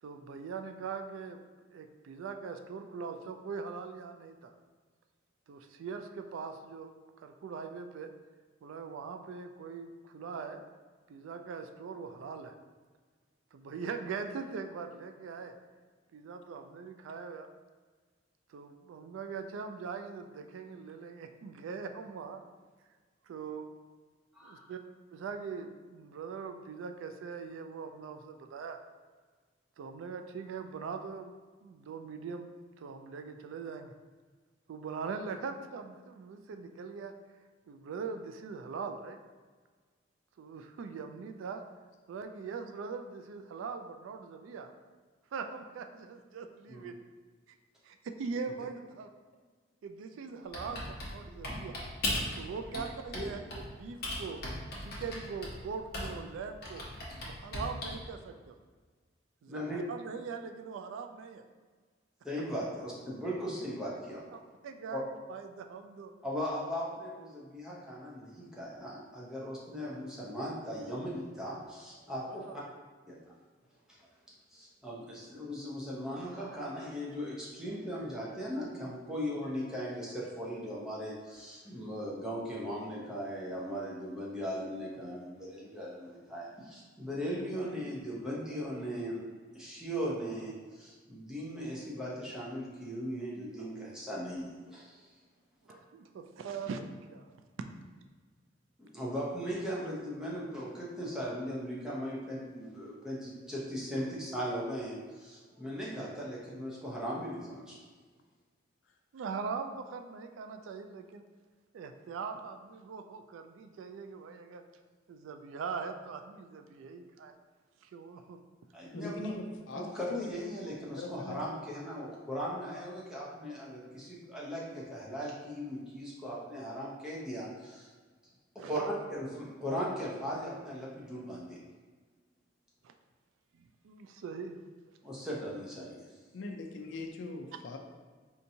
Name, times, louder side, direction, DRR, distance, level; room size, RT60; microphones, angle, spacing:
voice 1, 0.0-1.4 1.7-4.5 5.5-6.9 7.2-8.1 8.6-10.6 11.1-12.5 13.5-15.5 16.1-17.5 18.5-22.4 23.3-23.7 24.4-24.8 25.1-28.8 29.8-31.3 31.6-32.5 32.8-33.9 34.7-37.1 37.7-39.2 40.4-41.6 42.1-44.7 45.3-46.9 47.5-47.6 47.8-49.1 49.8-51.7 52.4-54.4 54.8-56.8 57.2-58.6 59.4-61.4 64.6-65.0 65.3-66.1 72.3-72.6 95.9-97.4 109.1-111.3 111.7-114.6 115.1-117.4 117.8-118.4 128.6-128.9 132.8-132.9 133.5-134.6, right 5 dB, 85° right, 7 dB, 0.3 m, -41 dB
Typing, 50.5-52.4 52.7-53.7 54.0-56.3 56.6-58.0, left 1 dB, 50° left, 0.8 m, -37 dB
voice 2, 62.2-64.2 64.9-65.0 66.2-72.5 73.0-73.2 73.9-74.1 74.5-89.2 89.5-95.1 95.7-95.8 98.8-107.8 118.7-119.1 119.7-127.9 128.5-128.8 129.1-131.6 135.0-136.0, equal, 5° right, -6 dB, 0.7 m, -38 dB
voice 3, 118.9-120.3 120.7-121.4 136.3-137.8, left 3 dB, 70° left, 4 dB, 0.4 m, -40 dB
4.4 x 2.7 x 2.6 m, 1.4 s
head